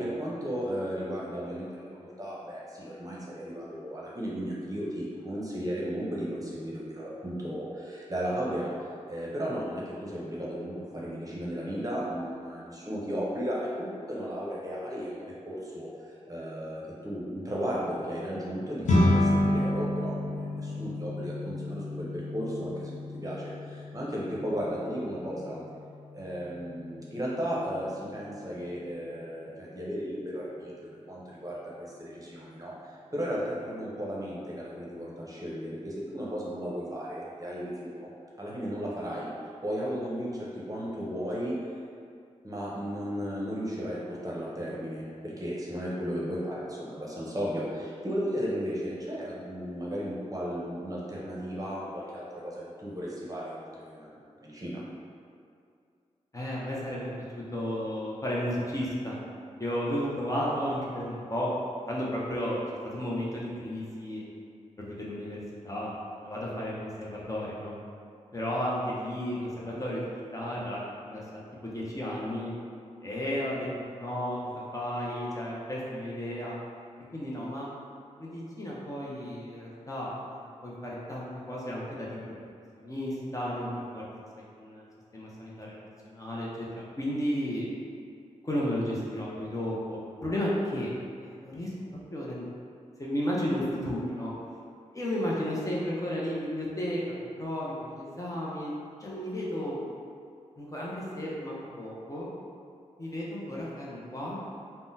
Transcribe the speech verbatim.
Per quanto, ehm, riguarda ovviamente la facoltà, beh sì, ormai sarei arrivato alla fine, quindi anche io ti consiglierei comunque di proseguire per appunto la laurea, ehm, però no, non è che tu sei obbligato comunque a fare medicina della vita, non nessuno ti obbliga, e comunque una laurea che hai è un percorso, ehm, che tu un traguardo che hai raggiunto, di cui devi essere lieto, però, ehm, nessuno ti obbliga a continuare su quel percorso anche se non ti piace. Ma anche perché poi guarda, ti dico una cosa, ehm, in realtà, ehm, si pensa che ehm, cioè di avere libero arbitrio per quanto riguarda queste decisioni, no, però in realtà è proprio un po' la mente che alla fine ti porta a scegliere, perché se tu una cosa non la vuoi fare e hai un rifiuto, alla fine non la farai. Puoi autoconvincerti quanto vuoi, ma non non riuscirai a portarla a termine, perché se non è quello che vuoi fare, insomma, è abbastanza ovvio. Ti volevo chiedere invece, c'è, mhmm, magari un qual un'alternativa, qualche altra cosa che tu vorresti fare oltre medicina? Eh, a me sarebbe piaciuto fare musicista, che ho avevo provato anche per un po', quando proprio c'è stato un momento di crisi proprio dell'università, ho provato a fare il conservatorio, però anche lì il conservatorio di chitarra mi ha sa tipo dieci anni e ho detto: "No, cosa fai? Cioè, pessima idea." E quindi no, ma medicina poi in realtà, cioè, puoi fare tante cose anche da libero professionista, non per forza sai con il sistema sanitario nazionale, eccetera. Quindi quello me lo gestirò poi dopo. Il problema è che, ehm, non riesco proprio nel se mi immagino il futuro, no, io mi immagino sempre ancora lì in biblioteca che provi per gli esami, cioè mi vedo ancora anche se manca poco, mi vedo ancora fermo qua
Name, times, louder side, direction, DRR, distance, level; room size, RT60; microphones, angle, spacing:
voice 1, 0.0-8.8 9.1-15.9 16.3-25.6 26.1-38.1 38.4-39.3 39.6-41.5 42.4-54.1 54.4-54.8, equal, 30° right, -6 dB, 0.7 m, -35 dB
sound 1, 18.9-28.3, left 1 dB, 75° left, 0.5 m, -31 dB
voice 2, 56.3-57.1 57.3-59.2 59.6-61.5 61.8-64.2 64.9-66.0 66.2-67.7 68.3-72.5 73.0-76.5 77.1-77.7 78.2-82.3 82.8-84.1 84.6-84.9 85.1-87.7 88.4-90.9 91.2-91.7 92.1-92.5 93.0-94.3 94.9-97.0 97.4-98.7 99.0-99.8 100.6-102.3 103.0-104.4, equal, 25° left, -6 dB, 0.6 m, -33 dB
3.5 x 2.1 x 2.7 m, 2.4 s
cardioid pair, 55°, 13 cm